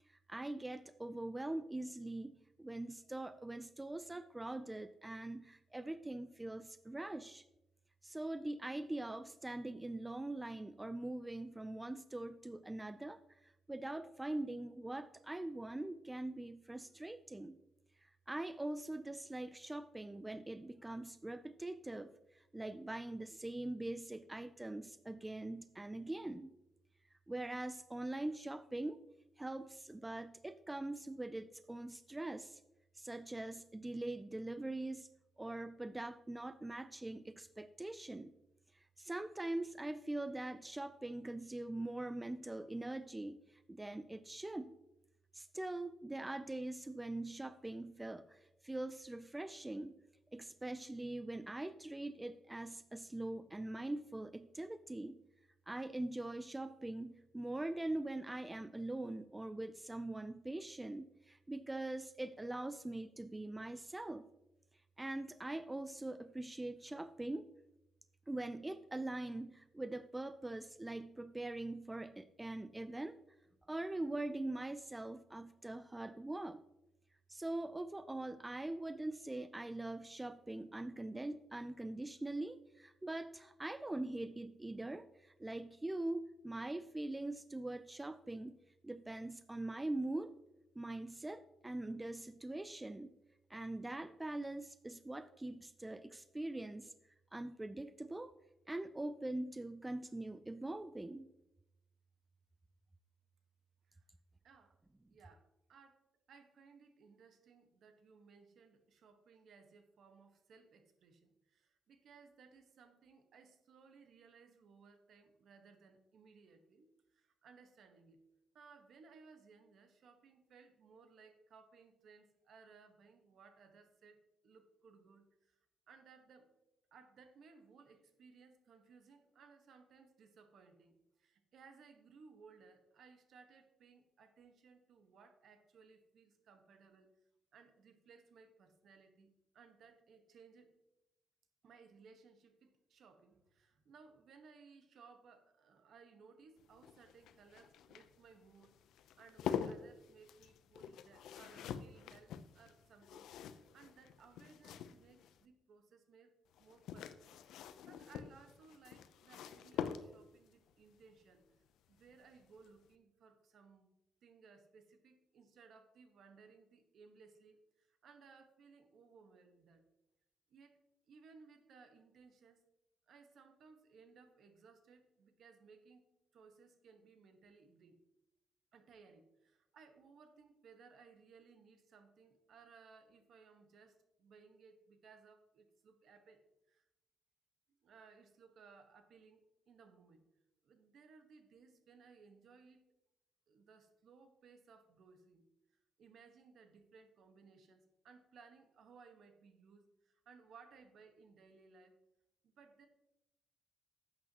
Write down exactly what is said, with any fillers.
I get overwhelmed easily when, store, when stores are crowded and everything feels rushed. So the idea of standing in long line or moving from one store to another without finding what I want can be frustrating. I also dislike shopping when it becomes repetitive, like buying the same basic items again and again. Whereas online shopping helps, but it comes with its own stress, such as delayed deliveries or product not matching expectation. Sometimes I feel that shopping consumes more mental energy than it should. Still, there are days when shopping feel, feels refreshing, especially when I treat it as a slow and mindful activity. I enjoy shopping more than when I am alone or with someone patient because it allows me to be myself. And I also appreciate shopping when it aligns with a purpose like preparing for an event or rewarding myself after hard work. So, overall, I wouldn't say I love shopping uncondi- unconditionally, but I don't hate it either. Like you, my feelings toward shopping depends on my mood, mindset, and the situation. And that balance is what keeps the experience unpredictable and open to continue evolving. Ah, yeah. I, I find it interesting that you mentioned shopping as a form of self expression because that is something I slowly realized over time rather than immediately understanding it. Uh, when I was younger, shopping felt more like copying trends or uh, buying what others said looked good, good and that the at that made whole experience confusing and sometimes disappointing. As I grew older, I started paying attention to what actually feels comfortable and reflects my personality, and that it changed my relationship with shopping. Now when I shop, uh, I notice how certain colors lift my mood and while others make me feel relaxed or feel help or something, and that awareness makes the process more, more fun. And I also like the idea of shopping with intention, where I go looking for something uh, specific instead of the wandering the aimlessly and uh, feeling overwhelmed. That yet, even with the intentions, I sometimes end up exhausted because making choices can be mentally draining and tiring. I overthink whether I really need something or uh, if I am just buying it because of its look happen uh, it's look uh, appealing in the moment. There are the days when I enjoy it, the slow pace of browsing, imagining the different combinations and planning how I might be used and what I buy in daily life. But that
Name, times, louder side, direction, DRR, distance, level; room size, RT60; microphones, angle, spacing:
voice 1, 0.3-7.4 8.0-17.6 18.0-26.5 27.3-29.0 29.4-32.6 32.9-35.1 35.4-38.3 38.7-44.8 45.3-50.0 50.3-55.2 55.7-64.3 65.0-67.5 68.3-73.2 73.7-76.6 77.3-88.6 88.8-90.3 90.8-93.1 93.5-96.9 97.3-98.3 98.7-101.3, right 2 dB, 15° right, 13 dB, 0.3 m, -43 dB
voice 2, 104.4-104.8 105.1-118.2 118.5-125.6 125.9-126.5 126.9-137.1 137.5-140.8 141.6-157.3 157.6-163.9 164.2-169.8 170.5-170.8 171.0-172.7 173.1-178.1 178.7-186.4 186.7-186.9 187.7-190.3 190.6-192.9 193.5-195.5 196.0-202.0 202.4-202.9, right 5 dB, 65° right, 8 dB, 1.2 m, -62 dB
sound 1, 146.6-155.4 156.5-160.5 162.1-162.4 162.7-162.8, left 8 dB, 90° left, 0.5 m, -45 dB
12.0 x 8.4 x 2.9 m, 0.90 s
cardioid pair, 110°, 0 cm